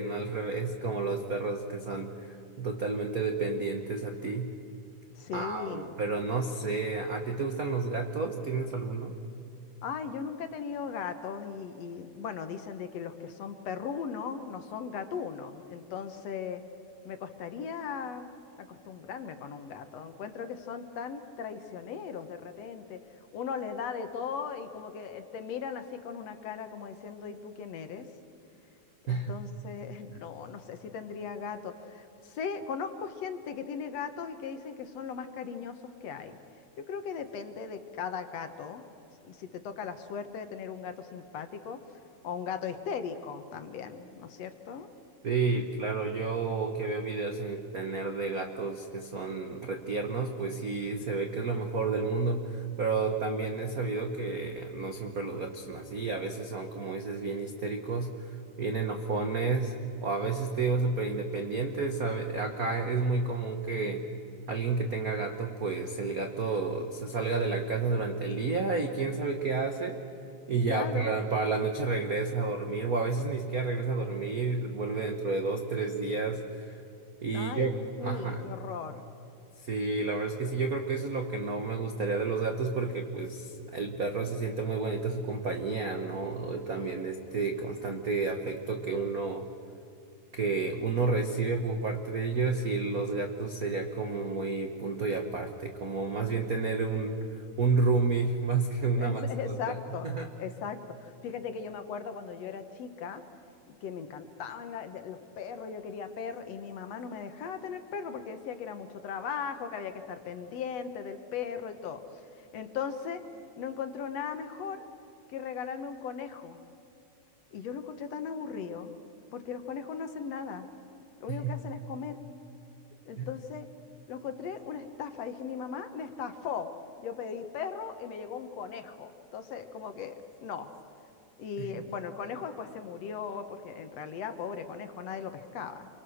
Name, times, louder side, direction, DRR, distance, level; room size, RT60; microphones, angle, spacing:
voice 1, 0.0-4.5 5.3-9.2 29.1-29.4 45.2-58.3 58.6-64.1 64.5-70.0 70.5-76.8 77.2-77.7 78.0-78.5 79.6-89.5 90.3-99.8 100.0-100.3 121.3-121.6 123.2-123.3 131.6-131.8, right 4 dB, 75° right, 4 dB, 0.8 m, -31 dB
voice 2, 5.2-6.0 9.8-16.6 17.1-18.2 18.6-28.1 29.1-36.4 36.8-38.8 39.2-41.8 42.2-44.9 70.5-71.1 77.3-77.7 78.0-79.0 99.0-100.1 100.4-103.2 103.8-113.2 113.6-114.9 115.3-116.6 117.5-119.0 119.3-120.7 121.2-122.2 123.1-123.7 124.1-126.7 127.0-130.7 131.4-135.9, left 6 dB, 65° left, 8 dB, 2.1 m, -38 dB
28.0 x 23.5 x 6.4 m, 2.8 s
omnidirectional pair, 3.5 m